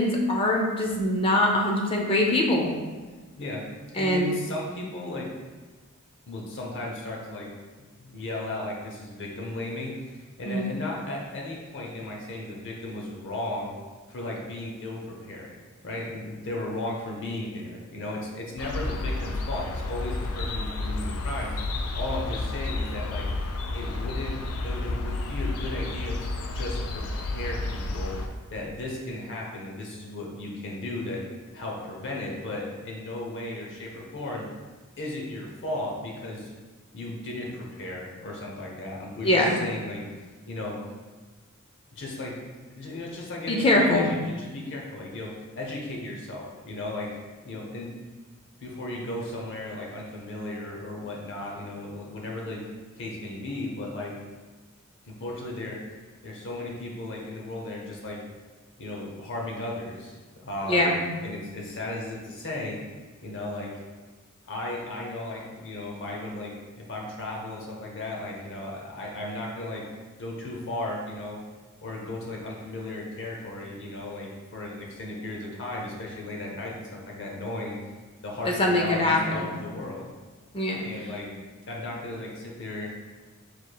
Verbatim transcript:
are just not one hundred percent great people. Yeah. And, and some people like will sometimes start to like yell out like this is victim blaming. And, mm-hmm. and not at any point am I saying the victim was wrong for like being ill prepared, right? And they were wrong for being there. You know, it's it's never the victim's fault. It's always the person who's doing the crime. All I'm just saying is that like it wouldn't, it would be a good idea to just prepare people that this can happen and this is what you can do to help prevent it. But in no way or shape or form is it your fault because you didn't prepare or something like that. We're yeah. just saying like, you know, just like, it's just like be careful. You should be careful. Like, you know, educate yourself. You know, like, you know, in, before you go somewhere like unfamiliar or whatnot. You know, whatever the case may be. But like, unfortunately, there there's so many people like in the world that are just like, you know, harming others. Um, yeah. And it's as sad as it to say, you know, like I I know like you know if I would like if I'm traveling and stuff like that, like you know I I'm not gonna like go too far, you know. Or go to like unfamiliar territory, you know, like for extended periods of time, especially late at night and stuff like that, knowing the hard something could happen in the world. Yeah. And like I'm not gonna like sit there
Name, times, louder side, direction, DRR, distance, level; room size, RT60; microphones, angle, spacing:
voice 1, 0.0-2.7 4.0-4.3 10.4-10.7 39.2-39.6 43.5-44.1 60.7-60.9 78.4-79.5 80.5-80.8, left 1 dB, 25° left, 0 dB, 0.6 m, -23 dB
voice 2, 3.4-5.3 6.3-7.5 8.0-13.7 14.1-15.6 15.8-21.5 21.9-23.3 23.7-28.2 28.5-31.2 31.5-34.5 35.0-36.5 36.9-40.0 40.5-40.8 41.9-42.4 42.7-47.1 47.4-47.9 48.6-52.6 53.0-54.2 55.0-55.8 56.2-58.2 58.8-62.8 63.2-63.7 64.5-69.8 70.2-71.4 71.8-77.8 78.2-80.1 80.8-81.3 81.7-82.9, left 2 dB, 60° left, -1 dB, 0.8 m, -35 dB
sound 1, 18.6-28.3, left 2 dB, 80° left, 0.4 m, -31 dB
4.8 x 4.2 x 2.3 m, 1.3 s
head